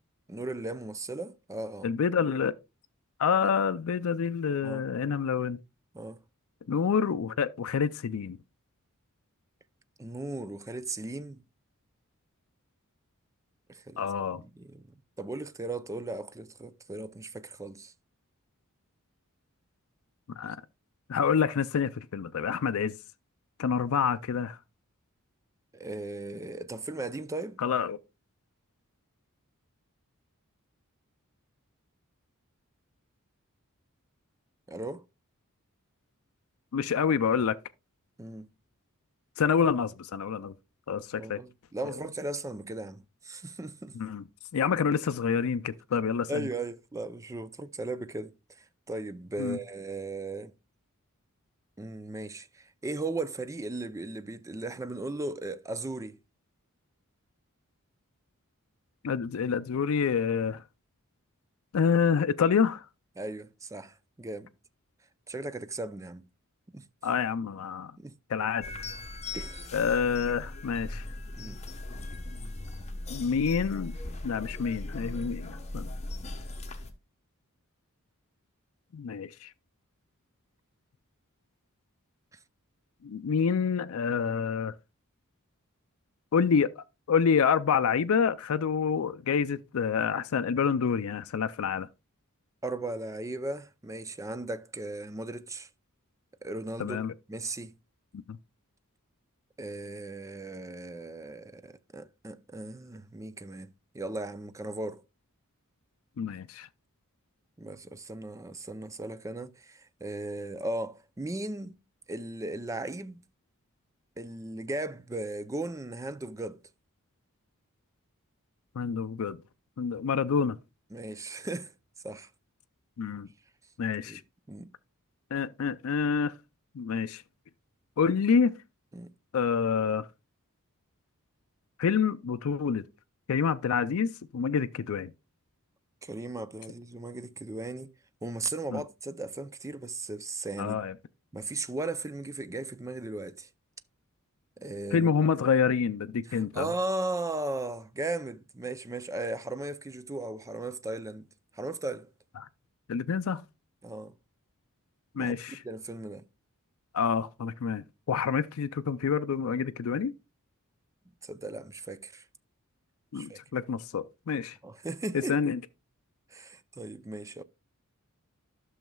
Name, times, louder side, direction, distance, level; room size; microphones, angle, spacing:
voice 1, 0.3-1.9 4.6-4.9 5.9-6.2 10.0-11.4 13.7-14.0 14.4-17.9 25.7-27.6 34.7-35.0 38.2-38.5 41.1-44.0 46.3-50.5 51.8-56.2 63.2-64.5 65.3-66.2 66.7-66.9 68.0-68.2 69.3-69.7 71.4-71.6 92.6-95.7 96.4-97.0 97.3-97.7 99.6-103.7 103.9-105.0 107.6-111.8 112.1-113.2 114.2-116.6 120.9-121.7 122.0-122.3 124.0-124.2 124.5-124.7 128.9-129.1 136.0-137.9 138.2-140.8 141.3-143.5 144.6-145.1 146.2-151.3 151.5-152.1 153.8-154.1 155.1-156.3 161.2-162.2 163.1-163.4 164.6-165.4 166.3-167.4, right 2 dB, 15° right, 0.4 m, -37 dB
voice 2, 1.8-2.5 3.2-5.6 6.7-8.4 14.0-14.4 20.4-20.6 21.1-22.9 23.6-24.6 27.6-28.0 36.7-37.6 39.4-40.5 40.9-41.4 44.0-44.2 44.5-46.5 49.4-49.6 59.0-60.6 61.7-62.9 67.0-67.9 68.3-68.6 69.7-71.1 73.1-74.0 74.2-75.9 78.9-79.5 83.0-84.7 86.3-91.9 96.8-97.1 98.3-98.4 106.2-106.7 118.8-119.4 119.8-120.6 123.0-123.3 123.8-124.2 125.3-126.4 126.7-127.2 128.0-128.5 129.3-130.1 131.8-132.8 133.3-135.1 138.7-138.8 140.6-140.9 144.9-146.7 152.9-153.4 155.2-155.6 156.9-160.1 163.1-164.6 165.3-165.6, left 6 dB, 70° left, 0.4 m, -27 dB
sound 1, 68.6-76.9, left 2 dB, 30° left, 1.1 m, -39 dB
12.0 x 6.3 x 2.3 m
head